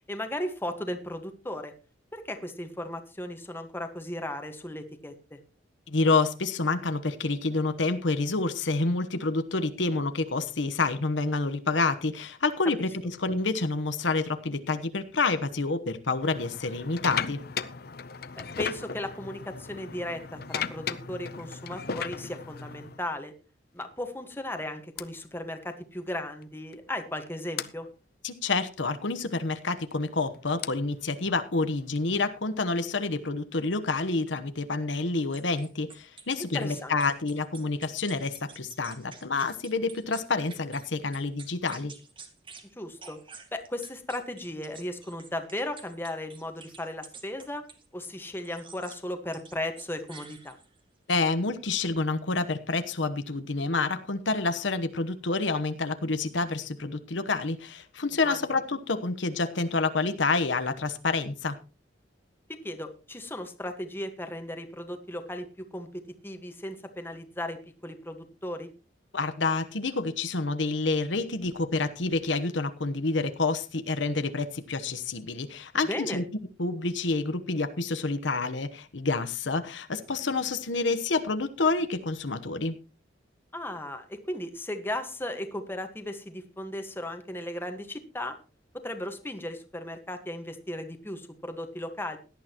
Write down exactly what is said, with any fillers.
e magari foto del produttore. Perché queste informazioni sono ancora così rare sulle etichette? Ti dirò, spesso mancano perché richiedono tempo e risorse e molti produttori temono che i costi, sai, non vengano ripagati. Alcuni Capisco. preferiscono invece non mostrare troppi dettagli per privacy o per paura di essere imitati. Beh, penso che la comunicazione diretta tra produttori e consumatori sia fondamentale, ma può funzionare anche con i supermercati più grandi. Hai qualche esempio? Sì, certo, alcuni supermercati come Coop, con l'iniziativa Origini, raccontano le storie dei produttori locali tramite pannelli o eventi. Nei Interessante. supermercati la comunicazione resta più standard, ma si vede più trasparenza grazie ai canali digitali. Giusto. Beh, queste strategie riescono davvero a cambiare il modo di fare la spesa o si sceglie ancora solo per prezzo e comodità? Eh, molti scelgono ancora per prezzo o abitudine, ma raccontare la storia dei produttori aumenta la curiosità verso i prodotti locali. Funziona Immagino. soprattutto con chi è già attento alla qualità e alla trasparenza. Ti chiedo, ci sono strategie per rendere i prodotti locali più competitivi senza penalizzare i piccoli produttori? Guarda, ti dico che ci sono delle reti di cooperative che aiutano a condividere costi e rendere i prezzi più accessibili. Anche Bene. incentivi pubblici e i gruppi di acquisto solitale, il gas, eh, possono sostenere sia produttori che consumatori. Ah, e quindi se gas e cooperative si diffondessero anche nelle grandi città, potrebbero spingere i supermercati a investire di più su prodotti locali.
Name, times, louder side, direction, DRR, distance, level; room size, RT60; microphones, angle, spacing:
voice 1, 0.1-1.7 2.1-5.4 12.8-12.9 18.6-23.3 23.7-27.9 36.4-36.9 42.8-43.2 43.5-47.6 47.9-50.6 58.2-58.4 62.6-65.4 65.7-68.7 75.9-76.2 83.5-88.4 88.8-92.2, left 1 dB, 10° left, 6 dB, 1.4 m, -36 dB
voice 2, 5.9-17.4 28.2-41.9 51.1-61.6 69.1-76.2 76.6-82.8, left 3 dB, 75° left, 10 dB, 1.0 m, -28 dB
sound 1, 16.2-23.0 23.8-24.0 25.0-25.1 26.4-26.5 26.7-26.9 27.6-27.7 29.5-32.6, left 6 dB, 55° left, 0.7 m, -36 dB
sound 2, 35.3-40.8 41.1-42.7 43.0-47.9 48.4-49.0 49.3-50.8, right 5 dB, 25° right, 1.8 m, -49 dB
17.5 x 11.5 x 3.0 m, 0.33 s
head